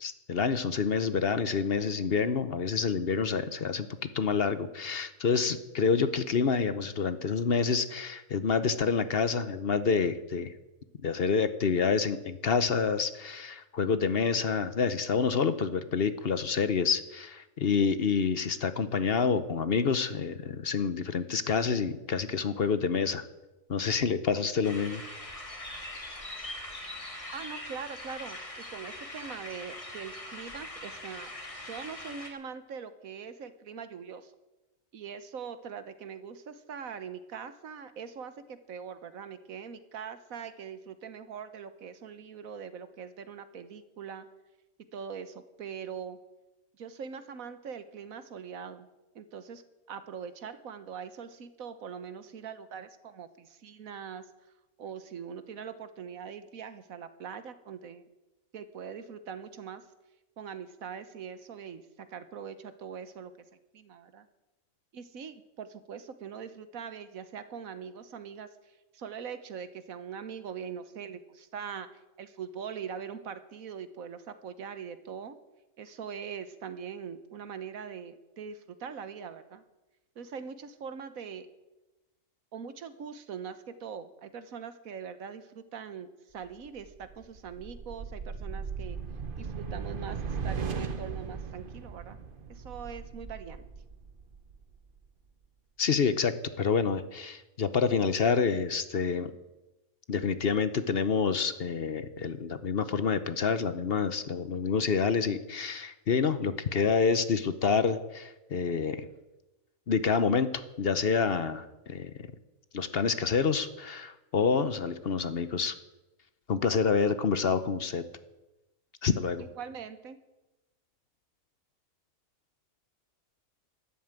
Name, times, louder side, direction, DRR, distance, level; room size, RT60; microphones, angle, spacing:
voice 1, 0.0-3.9 4.1-10.5 11.0-23.2 23.7-25.0 95.8-99.3 100.1-109.1 109.9-112.1 112.7-115.7 116.5-118.0 119.0-119.4, left 5 dB, 50° left, 13 dB, 1.0 m, -28 dB
sound 1, 24.6-32.3, left 1 dB, 25° left, 2.2 m, -42 dB
voice 2, 27.3-31.3 31.6-34.3 34.9-44.3 44.9-46.2 46.8-48.9 49.1-49.6 49.9-54.3 54.8-58.0 58.5-59.8 60.4-63.3 63.7-64.3 64.9-71.9 72.2-75.4 75.8-79.6 80.1-81.5 82.5-89.0 89.4-92.2 92.5-93.7 119.4-120.2, right 7 dB, 85° right, 12 dB, 1.5 m, -42 dB
sound 2, 86.6-95.1, right 5 dB, 45° right, 1.1 m, -38 dB
13.0 x 11.0 x 8.9 m, 1.0 s
omnidirectional pair, 1.4 m